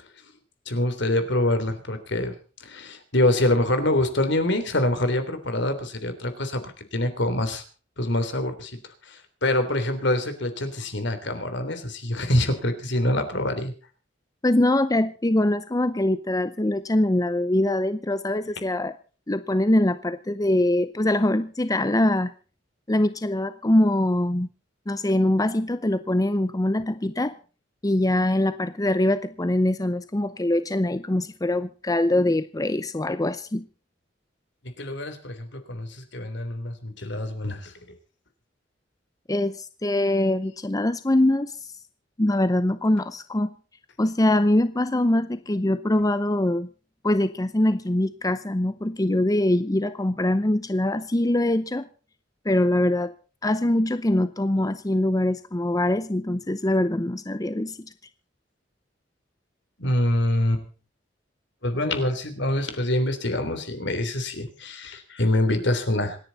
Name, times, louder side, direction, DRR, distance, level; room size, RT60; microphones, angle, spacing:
voice 1, 0.7-2.3 2.6-7.6 8.0-8.8 9.1-13.7 34.8-37.7 59.8-60.6 61.6-66.2, left 1 dB, 65° left, 9 dB, 3.4 m, -25 dB
voice 2, 14.4-19.0 19.3-22.3 22.9-24.5 24.9-27.4 27.8-33.7 39.3-41.7 42.2-43.5 44.0-46.7 47.0-51.9 52.4-53.1 53.4-57.9, left 1 dB, 20° left, 12 dB, 0.7 m, -23 dB
26.5 x 10.5 x 4.1 m, 0.37 s
head